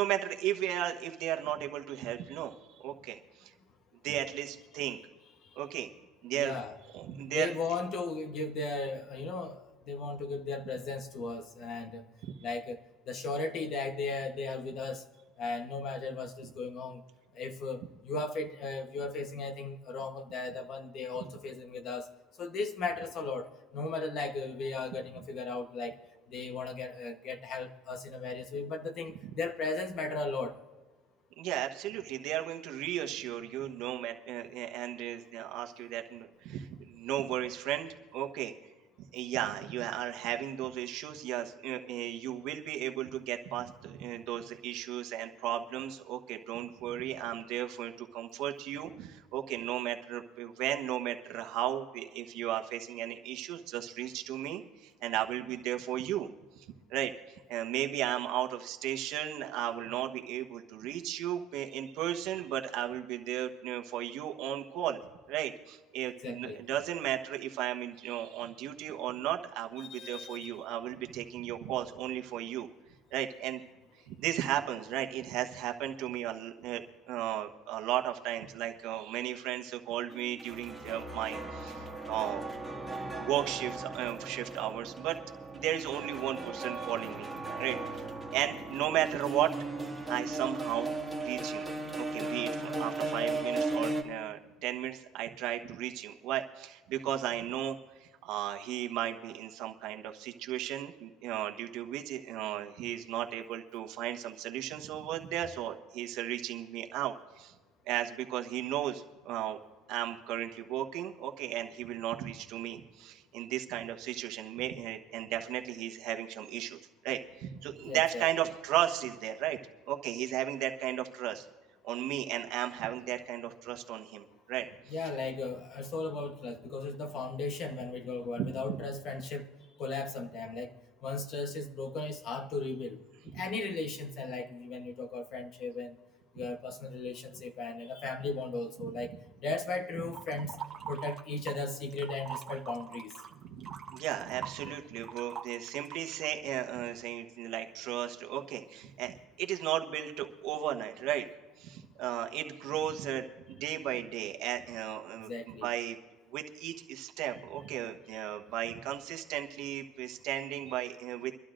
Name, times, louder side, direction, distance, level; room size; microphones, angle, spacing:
voice 1, 0.0-3.5 4.0-5.0 5.6-5.9 6.2-6.6 6.9-7.5 31.4-38.5 39.1-56.3 56.9-65.0 65.3-72.7 73.1-73.6 74.1-82.5 83.2-85.2 85.5-87.3 87.6-88.0 88.3-89.5 90.1-90.9 91.2-91.6 92.0-107.5 107.8-109.6 109.9-119.6 119.9-121.5 121.8-124.7 128.4-128.5 143.4-151.3 151.6-156.0 156.3-161.4, right 12 dB, 70° right, 1.1 m, -35 dB
voice 2, 6.4-6.8 7.3-12.0 12.4-12.8 13.1-15.0 15.4-17.0 17.3-22.1 22.4-23.5 23.7-26.0 26.3-30.6 66.2-66.6 69.8-70.6 117.8-118.3 124.9-129.5 129.8-130.7 131.0-133.0 133.3-136.0 136.3-140.5 140.9-143.2 144.6-144.8 155.2-155.7, left 3 dB, 50° left, 1.1 m, -36 dB
sound 1, 80.1-94.0, right 2 dB, 5° right, 1.8 m, -37 dB
sound 2, 140.1-141.6 141.9-146.3, right 8 dB, 35° right, 1.3 m, -43 dB
24.5 x 12.0 x 2.6 m
cardioid pair, 120°, 0 cm